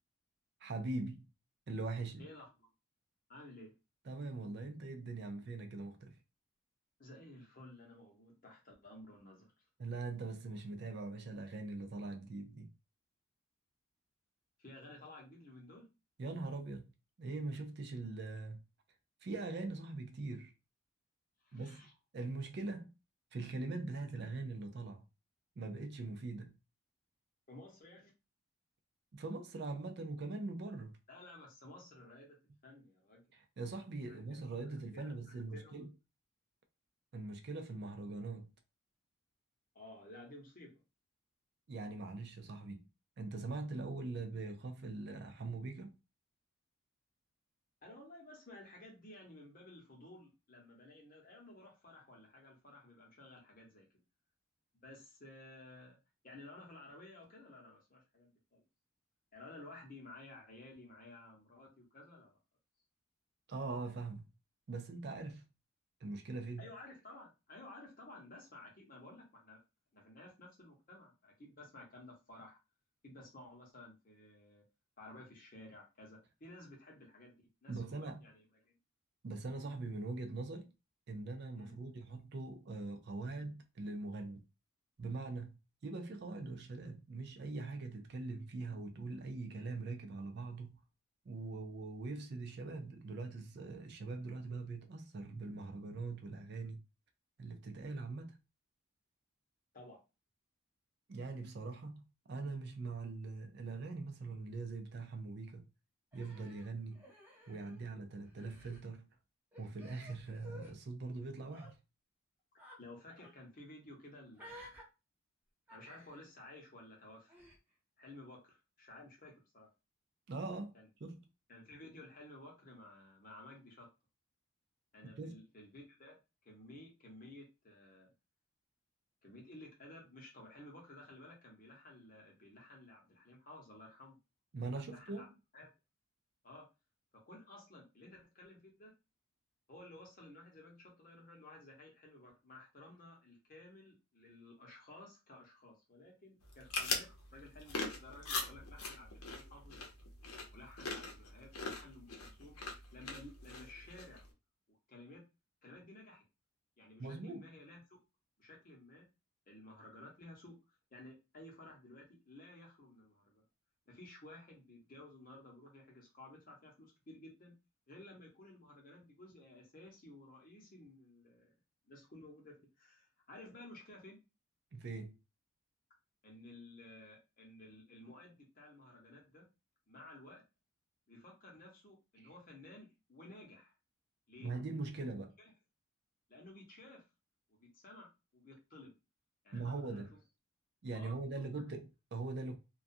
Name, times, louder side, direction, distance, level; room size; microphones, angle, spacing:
voice 1, 0.6-1.3 1.7-2.2 4.1-6.1 9.8-12.7 16.2-16.9 17.2-18.6 19.2-20.5 21.5-21.8 22.1-22.9 23.3-25.0 25.6-26.6 29.1-30.9 33.3-35.9 37.1-38.5 41.7-42.9 43.2-46.0 63.5-64.3 64.7-65.4 66.0-66.7 77.7-78.2 79.2-80.7 81.1-84.5 85.0-90.8 91.3-96.8 97.4-98.4 101.1-102.0 102.3-105.7 106.1-107.0 107.5-109.1 109.6-111.8 120.3-120.7 121.0-121.2 125.0-125.4 134.5-135.3 157.0-157.5 174.7-175.2 182.2-182.3 184.4-185.4 189.5-190.1 190.8-192.6, right 3 dB, 50° right, 0.4 m, -42 dB
voice 2, 2.2-2.7 3.3-3.8 7.0-9.5 14.6-15.9 21.4-21.9 27.5-28.1 31.1-33.2 34.1-34.4 34.9-35.8 39.7-40.8 47.8-54.0 54.8-56.0 56.2-58.6 59.3-62.4 66.6-69.6 69.9-72.6 73.0-74.6 75.0-78.7 81.5-81.7 99.7-100.0 112.8-114.7 115.7-117.3 118.0-119.7 120.7-120.9 121.5-123.9 124.9-126.2 126.4-128.1 129.2-134.2 134.6-135.3 135.5-135.7 136.4-136.7 137.1-138.9 139.7-149.8 150.5-154.2 154.7-155.2 155.6-156.2 156.8-158.0 158.4-159.1 159.5-160.6 160.9-163.4 163.9-167.5 167.9-171.5 171.8-174.2 176.2-179.5 179.9-180.4 181.1-183.7 184.3-184.5 185.4-185.5 186.3-187.1 187.5-188.9 189.4-190.2 190.9-191.6, left 2 dB, 40° left, 0.8 m, -55 dB
Human voice, 106.1-108.0 108.2-108.8 109.5-110.7 111.4-111.7 112.6-112.8 113.1-113.3 114.3-114.8 115.7-116.2 117.3-117.6, left 1 dB, 10° right, 0.6 m, -55 dB
eating carot, 146.4-154.3, left 3 dB, 90° left, 0.7 m, -42 dB
2.3 x 2.3 x 2.6 m
head